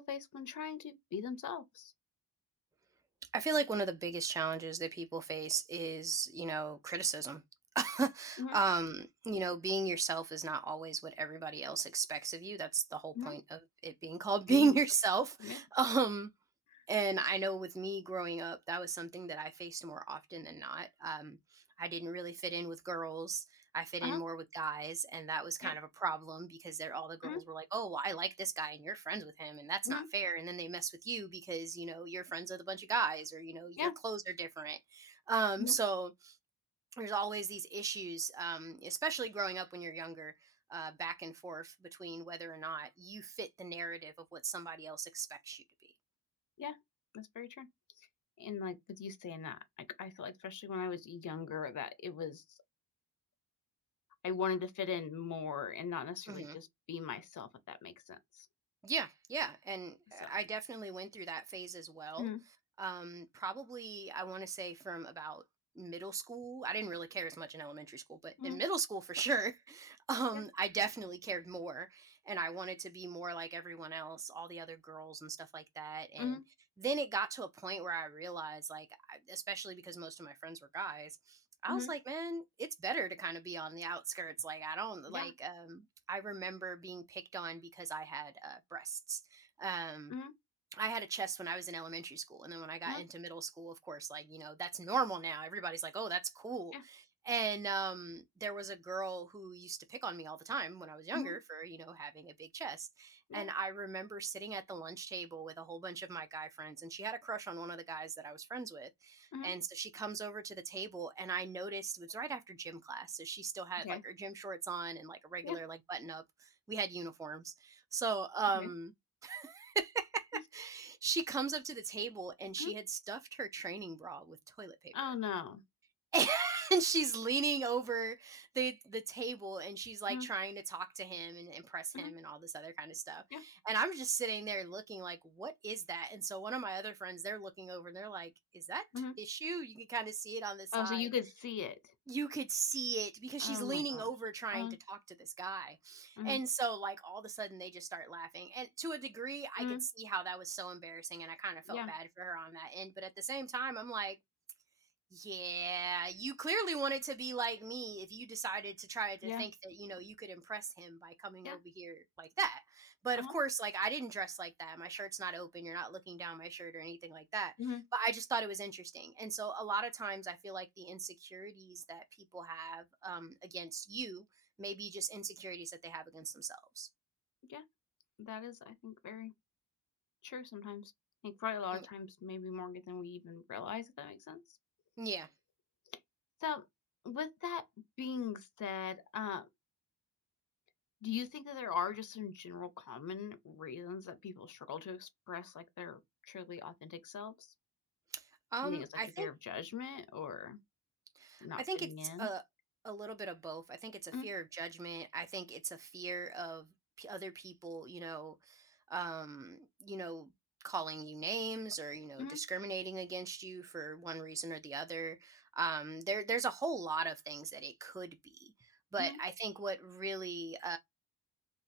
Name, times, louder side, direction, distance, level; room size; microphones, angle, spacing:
voice 1, 0.0-1.9 8.4-8.6 13.1-13.4 14.5-14.8 15.4-15.6 16.7-16.8 24.0-24.2 25.6-25.7 27.2-27.4 29.9-30.1 33.8-34.0 35.6-35.8 46.6-46.8 47.1-47.7 48.0-48.1 48.4-52.6 54.2-58.5 60.2-60.3 62.2-62.4 68.4-68.6 70.3-70.4 76.2-76.4 81.7-81.9 85.1-85.3 90.1-90.3 92.9-93.0 96.7-96.8 101.1-101.3 103.3-103.5 109.3-109.5 113.8-114.0 115.4-115.6 118.5-118.7 122.6-122.7 124.9-125.6 130.1-130.3 131.9-132.1 133.3-133.4 138.9-139.1 140.7-141.8 143.4-144.1 144.5-144.8 146.2-146.4 149.6-149.8 151.7-151.9 159.2-159.5 161.4-161.6 163.1-163.3 167.6-167.8 177.5-177.6 178.2-179.3 180.2-180.9 181.2-184.4 186.4-186.6 187.0-187.6 188.0-189.5 191.0-197.5 198.6-198.9 199.2-200.6 201.4-202.3 204.1-204.3 212.2-212.4 219.0-219.2, left 7 dB, 45° left, 0.6 m, -40 dB
voice 2, 3.3-7.4 7.8-16.3 16.9-36.4 37.0-40.3 40.7-45.6 56.3-56.6 58.8-62.3 62.8-65.4 65.8-76.3 76.8-90.1 90.7-118.9 119.2-124.9 126.1-138.9 139.2-141.1 142.1-149.7 150.0-154.2 155.1-167.5 167.9-172.0 172.3-174.2 174.6-176.9 181.7-181.9 185.0-185.3 198.1-198.2 198.5-199.3 201.2-202.4 202.8-206.7 207.0-210.3 210.6-220.8, right 4 dB, 10° right, 0.4 m, -38 dB
2.6 x 2.4 x 4.0 m
wide cardioid pair, 105°, 42 cm